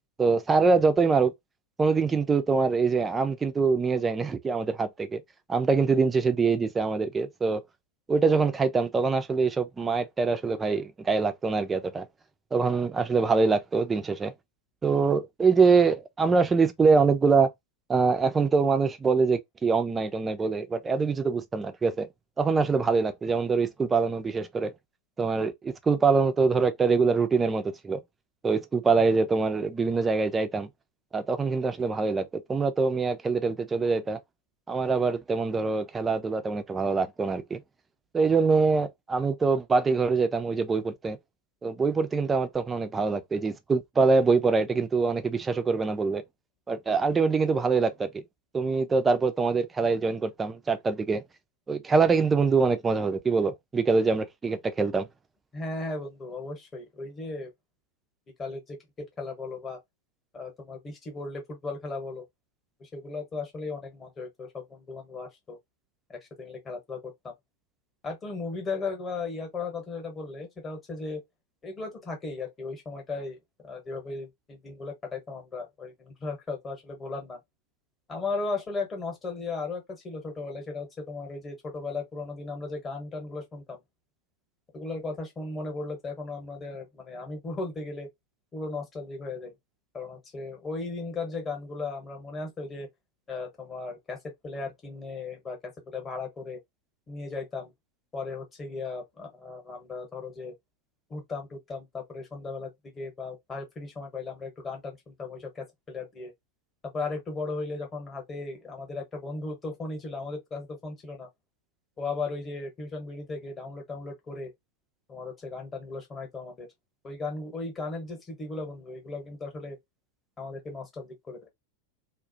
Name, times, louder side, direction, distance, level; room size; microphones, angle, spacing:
voice 1, 0.2-1.3 1.8-5.2 5.5-7.6 8.1-12.1 12.5-14.3 14.8-17.5 17.9-22.1 22.4-24.7 25.2-28.0 28.4-30.7 31.1-34.2 34.7-37.6 38.1-41.2 41.6-46.2 46.7-48.2 48.5-51.2 51.7-55.1, right 4 dB, 15° right, 0.4 m, -24 dB
voice 2, 55.5-57.5 58.4-59.8 60.3-62.2 62.8-65.6 66.1-67.3 68.0-71.2 71.6-73.4 73.6-77.4 78.1-83.8 84.7-88.1 88.5-89.5 89.9-92.9 93.3-94.2 94.4-96.6 97.1-97.7 98.1-100.5 101.1-106.3 106.8-111.3 112.0-114.5 115.1-116.7 117.0-119.8 120.4-121.5, left 3 dB, 20° left, 1.0 m, -36 dB
2.3 x 2.0 x 2.6 m
figure-of-eight pair, 90°, 0 cm